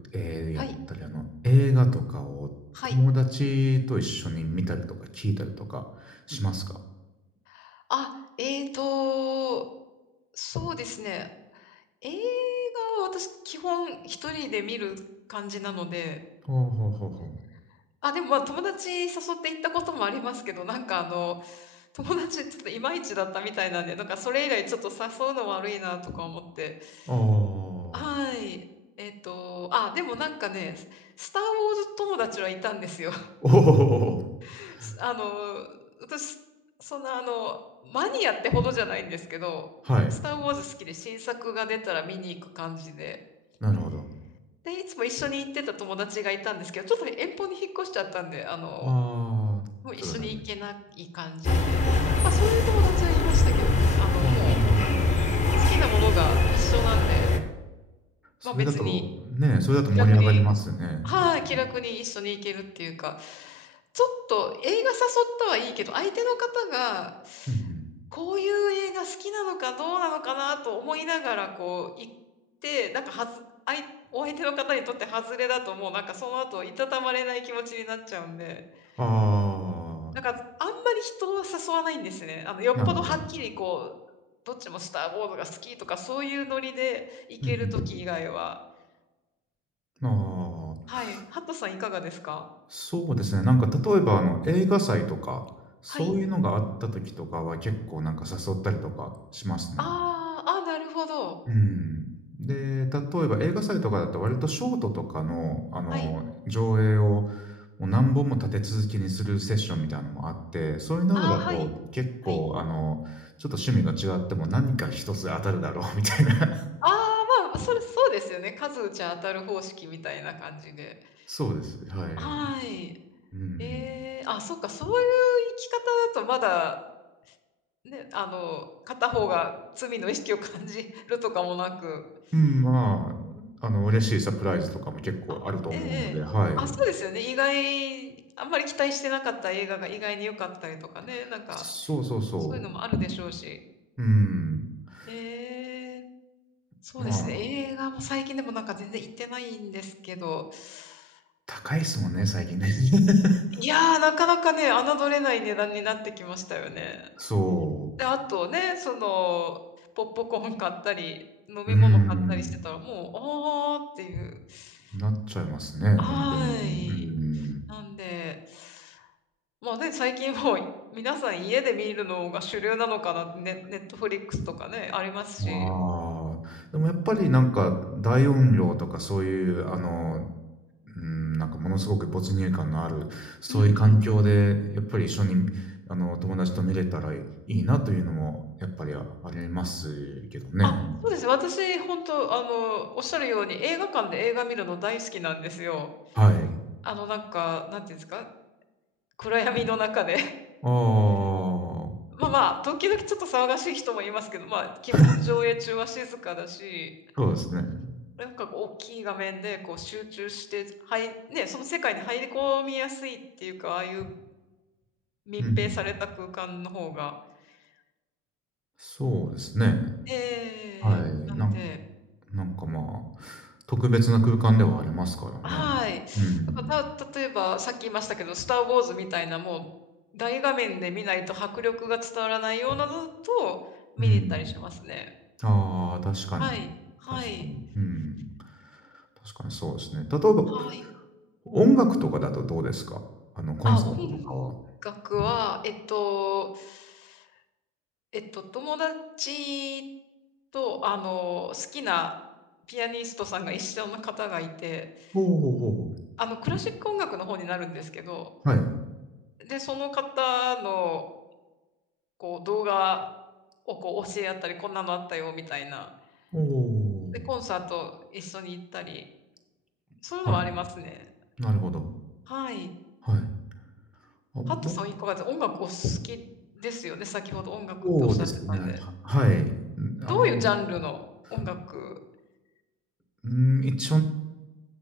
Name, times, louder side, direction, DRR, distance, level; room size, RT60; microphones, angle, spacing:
voice 1, 0.1-2.5 2.8-4.8 5.1-6.6 16.5-17.4 27.1-28.0 33.4-34.2 34.7-34.9 39.8-40.2 43.6-44.1 48.8-49.6 49.9-50.4 54.2-55.0 58.4-61.2 67.5-67.8 79.0-80.2 82.8-83.2 87.4-87.8 90.0-91.2 92.7-95.4 95.8-99.9 101.5-102.1 102.4-116.7 121.3-122.4 123.3-123.8 132.3-136.7 141.6-142.6 144.0-144.7 144.9-145.2 147.0-147.4 151.5-153.6 157.2-157.9 161.7-162.5 164.9-167.6 175.4-180.3 180.8-190.9 196.2-196.6 200.6-201.9 204.9-205.1 207.2-207.9 215.4-215.8 218.8-219.9 220.8-221.6 222.3-225.7 226.2-226.7 234.0-234.6 235.4-236.5 237.1-238.2 238.7-238.8 239.4-240.9 241.5-243.0 243.4-244.0 244.3-244.5 255.1-255.9 258.4-258.8 266.3-267.3 270.2-270.4 271.4-271.9 273.0-273.4 274.3-274.7 277.8-280.5 283.2-284.0, right 1 dB, 5° right, 6 dB, 1.8 m, -25 dB
voice 2, 7.5-8.1 8.4-9.6 10.3-11.3 11.5-14.9 15.3-16.2 18.0-27.1 27.9-28.6 29.0-33.3 34.4-35.7 36.0-36.3 36.8-37.6 37.8-39.7 40.2-43.2 44.6-48.9 49.8-54.6 55.0-55.2 55.6-57.3 58.4-59.0 60.0-60.4 61.0-67.6 68.1-72.1 72.6-73.3 73.7-73.8 74.1-78.6 80.1-83.9 84.5-88.6 90.9-92.4 95.9-96.1 99.8-101.4 105.9-106.1 111.1-111.7 112.3-112.4 116.8-120.9 122.2-122.9 123.6-126.8 127.8-132.0 135.3-135.4 135.7-136.2 136.6-141.6 142.5-143.6 145.1-146.0 146.8-151.2 153.6-157.0 158.0-159.6 160.0-161.2 161.5-162.0 162.3-165.0 166.0-167.0 167.7-169.0 169.6-170.6 170.9-175.7 183.5-184.0 190.6-190.7 191.0-195.9 196.8-198.2 199.2-200.3 202.1-206.9 208.2-214.1 215.3-217.1 220.1-221.8 225.4-226.4 226.7-226.8 227.1-229.7 230.1-233.6 234.0-235.1 236.4-236.7 237.0-237.5 240.5-240.8 243.6-244.5 244.8-247.2 248.1-249.8 250.5-252.1 252.7-255.1 256.2-258.2 259.4-261.0 262.2-263.0 263.7-265.9 267.2-269.0 270.0-271.0 272.3-272.7 274.5-276.2 276.5-278.2 278.5-278.8 280.0-281.0 281.3-281.9, left 10 dB, 70° left, 12 dB, 1.1 m, -30 dB
sound 1, 51.4-57.4, left 3 dB, 20° left, 1.3 m, -22 dB
8.4 x 6.7 x 7.2 m, 1.1 s
hypercardioid pair, 80°, 37 cm